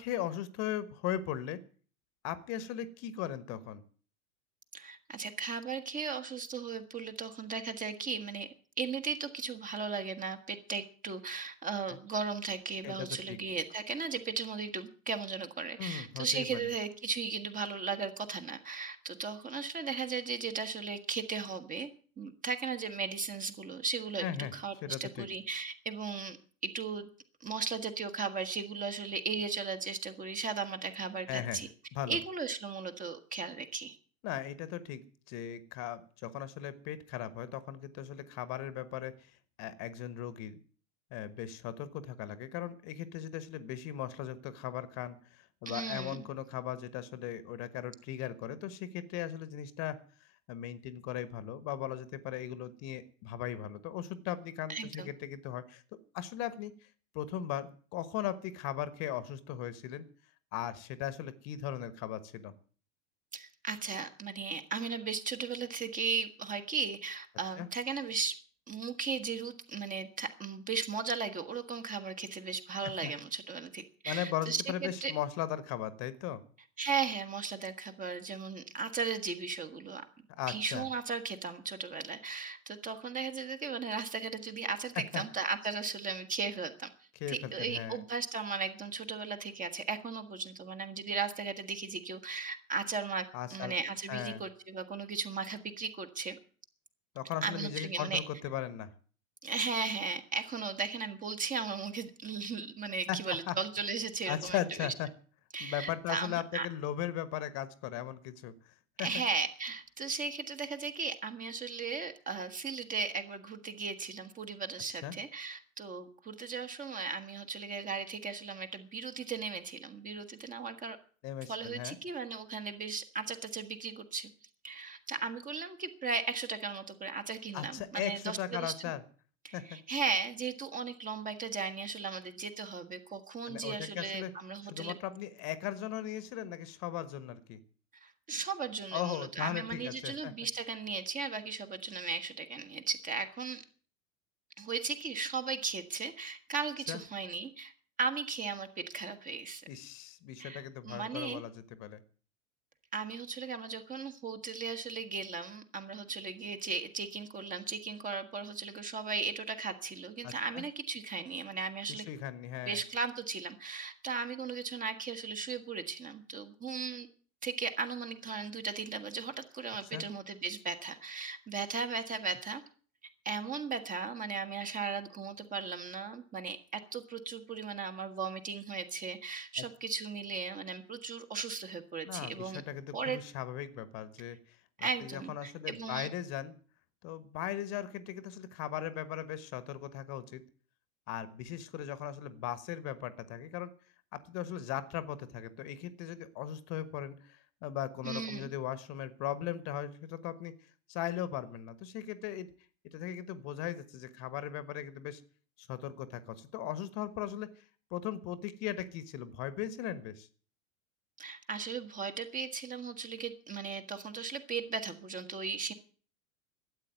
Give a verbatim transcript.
খেয়ে অসুস্থ হয়ে হয়ে পড়লে আপনি আসলে কি করেন তখন? আচ্ছা, খাবার খেয়ে অসুস্থ হয়ে পড়লে তখন দেখা যায় কি মানে এমনিতেই তো কিছু ভালো লাগে না। পেটটা একটু আ গরম থাকে বা এটা তো হচ্ছে হলো ঠিক। গিয়ে থাকে না যে পেটের মধ্যে একটু কেমন যেন করে। হুম, হুম, তো হতেই সেক্ষেত্রে পারে। দেখা যায় কিছুই কিন্তু ভালো লাগার কথা না। তো তখন আসলে দেখা যায় যে যেটা আসলে খেতে হবে, উম থাকে না যে মেডিসিনস গুলো সেগুলো হ্যাঁ, একটু হ্যাঁ, খাওয়ার সেটা চেষ্টা তো ঠিক। করি এবং একটু মসলা জাতীয় খাবার সেগুলো আসলে এড়িয়ে চলার চেষ্টা করি। সাদামাটা খাবার হ্যাঁ, হ্যাঁ, খাচ্ছি। ভালো। এগুলো আসলে মূলত খেয়াল রাখি। না, এটা তো ঠিক যে খা যখন আসলে পেট খারাপ হয় তখন কিন্তু আসলে খাবারের ব্যাপারে এ একজন রোগীর অ্যা বেশ সতর্ক থাকা লাগে। কারণ এক্ষেত্রে যদি আসলে বেশি মসলাযুক্ত খাবার খান বা হুম। এমন কোনো খাবার যেটা আসলে ওটাকে আরো ট্রিগার করে, তো সেক্ষেত্রে আসলে জিনিসটা আ মেইনটেইন করাই ভালো বা বলা যেতে পারে এগুলো নিয়ে ভাবাই ভালো। তো ওষুধটা আপনি খান তো একদম। সেক্ষেত্রে কিন্তু হয়। তো আসলে আপনি প্রথম বার কখন আপনি খাবার খেয়ে অসুস্থ হয়েছিলেন? আর সেটা আসলে কি ধরনের খাবার ছিল? আচ্ছা, মানে আমি না বেশ ছোটবেলা থেকেই হয় কি, আ আচ্ছা। থাকে না বেশ মুখে যে রুচ মানে থা উম বেশ মজা লাগে ওরকম খাবার খেতে বেশ ভালো লাগে আমার ছোটবেলা থেকে। মানে বলা তো যেতে পারে বেশ সেক্ষেত্রে মসলাদার খাবার, তাই তো? হ্যাঁ, হ্যাঁ, মসলাদার খাবার যেমন আচারের যে বিষয়গুলো, আ আচ্ছা। ভীষণ আচার খেতাম ছোটবেলায়। তো তখন দেখা যেত কি মানে রাস্তাঘাটে যদি আচার দেখতাম তো আচার আসলে আমি খেয়ে ফেলতাম। খেয়ে তি ফেলতেন, এই হ্যাঁ। অভ্যাসটা আমার একদম ছোটবেলা থেকে আছে এখনো পর্যন্ত। মানে আমি যদি রাস্তাঘাটে দেখি যে কেউ আচার মাখ আচার মানে আচার বিক্রি হ্যাঁ, করছে বা কোনো কিছু মাখা বিক্রি করছে, তখন আসলে আমি হচ্ছে নিজেকে গিয়ে মানে কন্ট্রোল করতে পারেন না। হ্যাঁ, হ্যাঁ, এখনো দেখেন আমি বলছি আমার মুখে মানে কি বলে জল চলে এসেছে এরকম আচ্ছা, একটা আচ্ছা। বিষয়। ব্যাপারটা তা আসলে আম আপনাকে লোভের ব্যাপারে কাজ করে এমন কিছু। হ্যাঁ, তো সেই ক্ষেত্রে দেখা যায় কি আমি আসলে আ সিলেটে একবার ঘুরতে গিয়েছিলাম পরিবারের আচ্ছা, সাথে। তো ঘুরতে যাওয়ার সময় আমি হচ্ছে হলো গিয়ে গাড়ি থেকে আসলে আমরা একটা বিরতিতে নেমেছিলাম। বিরতিতে নামার কার ফলে নেমেছিলেন, হয়েছে হ্যাঁ। কি মানে ওখানে বেশ আচার-টাচার বিক্রি করছে। তো আমি করলাম কি প্রায় ৳একশ র মতো করে আচার কিনলাম। আচ্ছা মানে ৳একশ ৳দশ টাকা র ৳দশ আচার? হ্যাঁ, যেহেতু অনেক লম্বা একটা জার্নি আসলে আমাদের যেতে হবে। কখন মানে যে ওইটা কি আসলে আসলে আমরা হোটেলে শুধুমাত্র আপনি একার জন্য নিয়েছিলেন নাকি সবার জন্য আরকি? সবার জন্যই ওহো! মূলত। আমি তাহলে আমার ঠিক নিজের আছে। জন্য ৳বিশ নিয়েছি। আর বাকি সবার জন্য আমি ৳একশ নিয়েছি। তো এখন হয়েছে কি সবাই খেয়েছে। কারো আচ্ছা। কিছু হয়নি। আমি খেয়ে আমার পেট খারাপ হয়ে গেছে। ইস! বিষয়টা কিন্তু মানে ভয়ংকর বলা যেতে পারে। আমি হচ্ছে হলো গিয়ে আমরা যখন হোটেলে আসলে গেলাম, আমরা হচ্ছে হলো গিয়ে চে চেক ইন করলাম। চেক ইন করার পর হচ্ছে হলো গিয়ে সবাই এঁটোটা খাচ্ছিল। কিন্তু আচ্ছা, আমি না কিছুই খাইনি। মানে আমি আসলে কিছুই খাননি, হ্যাঁ। বেশ ক্লান্ত ছিলাম। তো আমি কোন কিছু না খেয়ে আসলে শুয়ে পড়েছিলাম। তো ঘুম থেকে আনুমানিক ধরেন দুইটা তিনটা বাজে হঠাৎ করে আমার আচ্ছা। পেটের মধ্যে বেশ ব্যথা। ব্যথা, ব্যথা, ব্যথা। এমন ব্যথা মানে আমি আর সারারাত ঘুমোতে পারলাম না। মানে এত প্রচুর পরিমাণে আমার ভমিটিং হয়েছে। আচ্ছা। সবকিছু মিলিয়ে মানে আমি প্রচুর অসুস্থ হয়ে না, পড়েছি এবং বিষয়টা কিন্তু পরে খুবই স্বাভাবিক ব্যাপার যে, আপনি একদম যখন আসলে এবং বাইরে যান, তো বাইরে যাওয়ার ক্ষেত্রে কিন্তু আসলে খাবারের ব্যাপারে বেশ সতর্ক থাকা উচিত। আর বিশেষ করে যখন আসলে বাসের ব্যাপারটা থাকে, কারণ আপনি তো আসলে যাত্রাপথে থাকেন। তো এক্ষেত্রে যদি অসুস্থ হয়ে পড়েন আ বা কোনরকম হুম, যদি ওয়াশরুমের প্রবলেমটা হয়, সেটা তো আপনি চাইলেও পারবেন না। তো সেক্ষেত্রে এট এটা থেকে কিন্তু বোঝাই যাচ্ছে যে, খাবারের ব্যাপারে কিন্তু বেশ সতর্ক থাকা উচিত। তো অসুস্থ হওয়ার পর আসলে প্রথম প্রতিক্রিয়াটা কি ছিল? ভয় পেয়েছিলেন বেশ? আসলে ভয়টা পেয়েছিলাম হচ্ছে হলো গিয়ে মানে তখন তো আসলে পেট ব্যথা পর্যন্ত ওই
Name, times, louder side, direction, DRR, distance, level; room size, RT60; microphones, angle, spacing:
voice 1, 0.0-1.6 2.2-3.8 11.9-12.0 12.8-13.4 15.8-16.7 24.2-24.5 24.8-25.3 31.3-31.6 31.9-32.2 34.2-35.0 35.3-39.1 39.6-40.6 41.1-50.0 50.5-55.8 56.1-56.9 57.1-60.1 60.5-62.5 67.6-67.7 73.0-73.1 74.0-76.4 80.4-80.8 85.1-85.2 87.2-88.0 93.3-93.7 94.1-94.4 97.1-98.9 103.1-103.2 103.5-103.6 104.3-105.1 105.6-108.5 109.0-109.1 115.0-115.1 121.2-122.0 127.5-129.0 129.5-129.7 133.4-134.3 134.7-137.6 138.9-140.3 146.9-147.0 149.7-152.0 160.2-160.6 161.9-162.8 169.9-170.0 182.1-186.5 187.0-190.4 191.1-193.7 194.1-200.5 200.9-202.5 202.8-205.2 205.6-207.6 207.9-210.3, left 11 dB, 40° left, 15 dB, 1.2 m, -38 dB
voice 2, 4.7-8.5 8.8-21.9 22.2-24.3 24.5-26.4 26.6-27.1 27.4-31.7 32.1-34.0 45.6-46.2 54.7-55.1 63.3-68.3 68.7-75.1 76.8-80.0 80.5-86.9 87.3-96.4 97.4-98.2 99.4-104.9 105.5-106.7 109.0-121.0 121.5-124.3 124.6-128.7 129.4-135.0 137.9-143.6 144.6-147.7 148.0-149.6 150.4-151.4 152.9-162.0 162.7-167.1 167.4-172.6 173.2-182.6 182.9-183.2 184.8-186.1 198.0-198.5 211.2-215.7, right 5 dB, 20° right, 9 dB, 1.3 m, -36 dB
13.0 x 8.5 x 9.1 m, 0.42 s
figure-of-eight pair, 90°, 41 cm